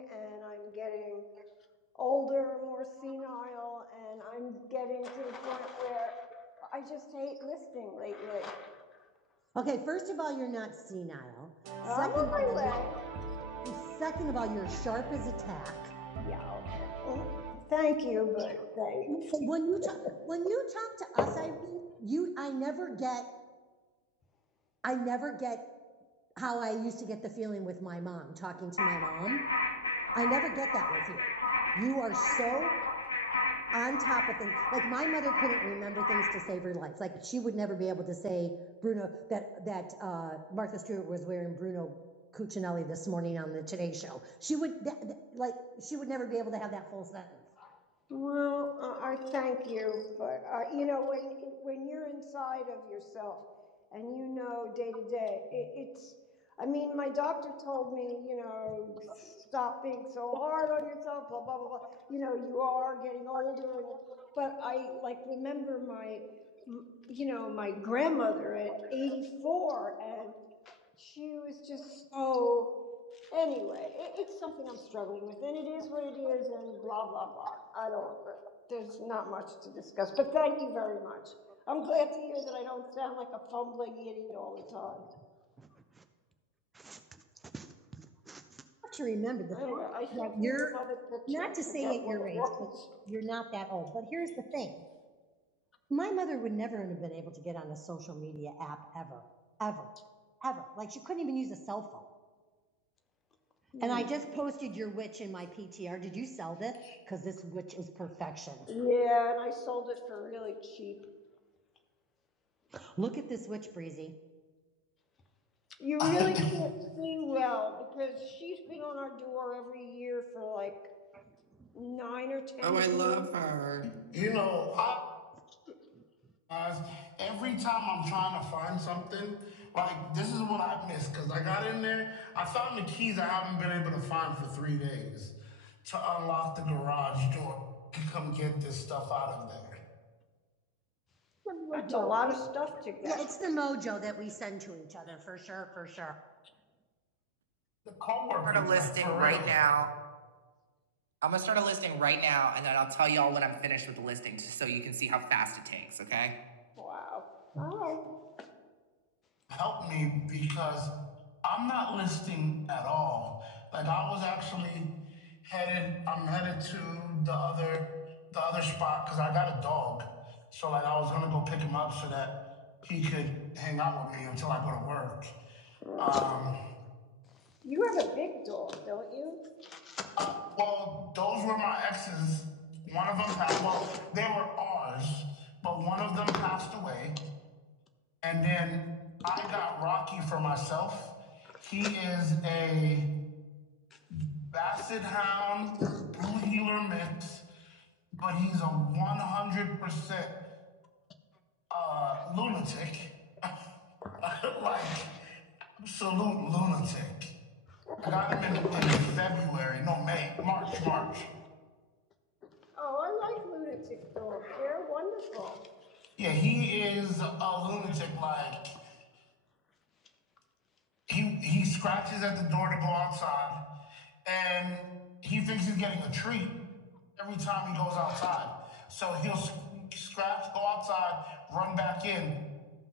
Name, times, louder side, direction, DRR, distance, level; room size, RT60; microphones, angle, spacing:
voice 1, 0.0-1.2 2.0-6.3 6.6-8.8 11.8-13.0 16.2-17.3 17.5-19.1 21.2-21.3 32.4-32.6 47.6-47.8 48.1-53.4 53.9-56.1 56.6-59.0 59.5-61.8 62.1-63.9 64.4-66.2 66.7-70.3 70.7-72.7 73.3-78.4 78.7-81.2 81.7-85.0 89.5-90.8 91.1-92.5 92.7-92.9 103.7-104.1 108.7-111.0 115.8-116.7 117.0-120.7 121.7-123.3 125.7-125.8 141.7-143.2 156.8-157.2 157.5-158.0 158.4-158.5 175.8-176.2 177.6-180.3 183.3-184.0 186.3-186.4 189.4-189.6 191.4-191.9 195.8-196.5 204.0-205.0 207.9-209.1 210.7-210.9 212.7-215.6 228.1-228.3, left 4 dB, 25° left, 7 dB, 1.2 m, -35 dB
voice 2, 9.5-11.5 12.0-12.8 13.6-15.9 19.1-20.0 20.3-23.3 24.8-25.6 26.4-29.5 30.1-31.3 31.7-32.7 33.7-38.6 38.8-42.0 42.3-47.4 49.0-49.1 60.3-60.4 63.3-64.4 66.2-66.3 68.7-69.2 69.4-69.5 71.7-72.0 74.1-74.3 76.2-76.3 76.8-76.9 77.4-77.6 78.0-78.1 85.6-85.7 86.0-86.1 86.7-87.0 87.5-89.8 90.1-90.7 91.3-92.4 93.1-94.7 95.9-99.2 99.6-99.9 100.4-102.0 103.8-106.8 107.1-108.7 112.7-114.1 121.1-121.2 121.6-121.7 141.4-142.4 143.0-146.1 157.5-157.7, right 3 dB, 10° right, 7 dB, 0.5 m, -37 dB
sound 1, 11.6-17.5, right 3 dB, 45° right, 1.4 m, -40 dB
sound 2, 28.8-36.4, left 3 dB, 75° left, 1.1 m, -32 dB
voice 3, 116.0-116.5 123.8-125.0 126.5-137.6 137.9-139.8 147.9-149.6 159.5-160.9 161.4-164.8 165.2-167.8 168.3-170.1 170.5-172.3 172.8-176.5 180.2-182.4 182.8-183.8 184.1-187.1 188.2-188.8 189.2-191.1 191.4-193.0 194.1-194.3 194.5-195.7 196.2-197.8 198.2-200.3 201.7-203.1 203.4-203.7 204.2-205.4 205.8-207.3 208.0-211.2 216.2-218.9 221.1-223.6 223.9-224.8 225.2-226.5 227.2-232.4, left 4 dB, 45° left, 4 dB, 1.6 m, -33 dB
voice 4, 122.6-123.9 148.5-149.9 151.2-156.3, right 7 dB, 65° right, 13 dB, 0.5 m, -29 dB
13.5 x 5.6 x 5.6 m, 1.4 s
figure-of-eight pair, 90°, 0 cm